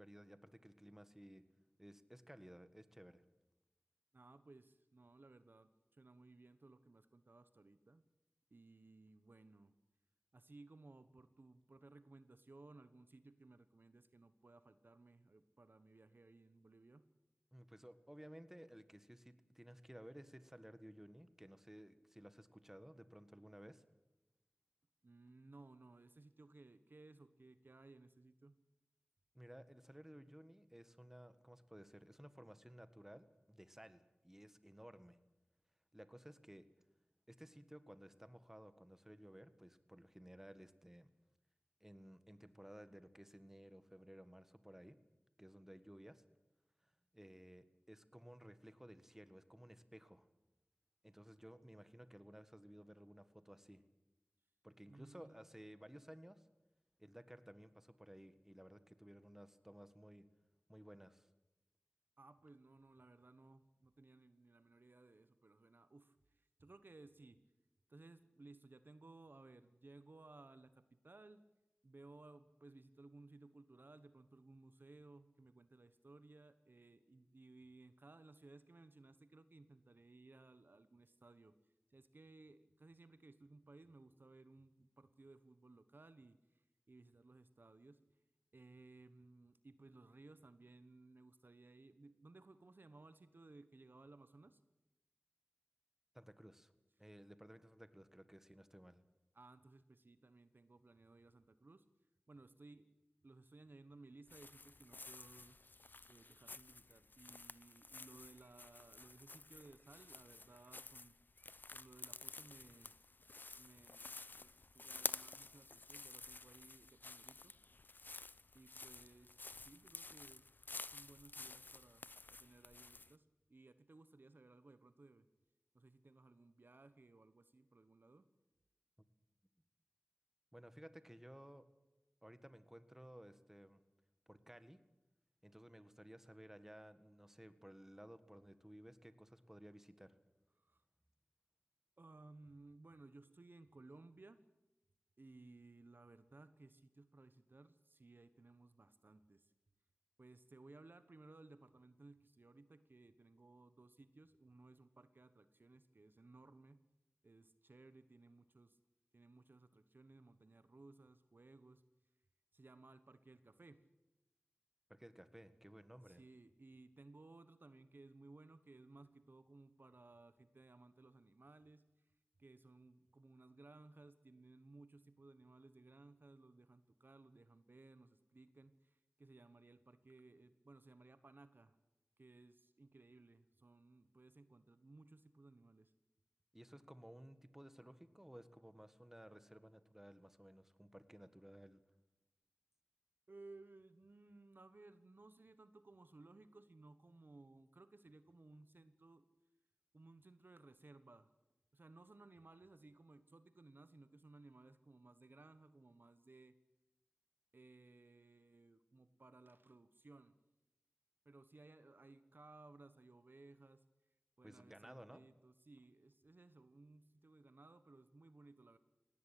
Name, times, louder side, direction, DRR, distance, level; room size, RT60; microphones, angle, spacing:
voice 1, 0.0-1.4 1.8-3.2 17.5-23.8 29.3-35.2 35.9-36.7 37.3-41.1 41.8-45.0 45.4-46.2 46.8-50.3 51.0-53.8 54.6-56.5 57.0-60.2 60.7-61.3 96.1-96.7 97.0-99.0 130.5-131.6 132.2-133.8 134.3-134.8 135.4-140.2 164.9-166.2 186.5-191.8 214.4-215.2, equal, 10° right, 11 dB, 1.6 m, -57 dB
voice 2, 4.1-8.0 8.5-9.7 10.3-17.0 25.0-28.6 54.9-55.5 62.2-67.4 67.9-71.4 71.8-81.6 81.9-88.0 88.5-94.6 99.3-101.8 102.3-102.9 103.2-105.6 106.1-111.2 111.7-112.9 113.5-117.5 118.5-120.5 120.9-122.0 122.3-125.3 125.7-128.3 140.6-140.8 142.0-144.4 145.2-149.5 150.2-156.8 157.2-158.8 159.1-161.8 162.5-163.8 166.1-171.8 172.4-181.8 182.2-185.9 193.3-199.3 199.9-201.3 201.7-206.6 207.5-210.3 211.2-213.8 214.4-218.8, right 2 dB, 65° right, 12 dB, 1.1 m, -61 dB
sound 1, 104.3-123.1, left 3 dB, 60° left, 0.7 m, -52 dB
19.0 x 17.5 x 10.0 m, 0.99 s
wide cardioid pair, 50°, 4 cm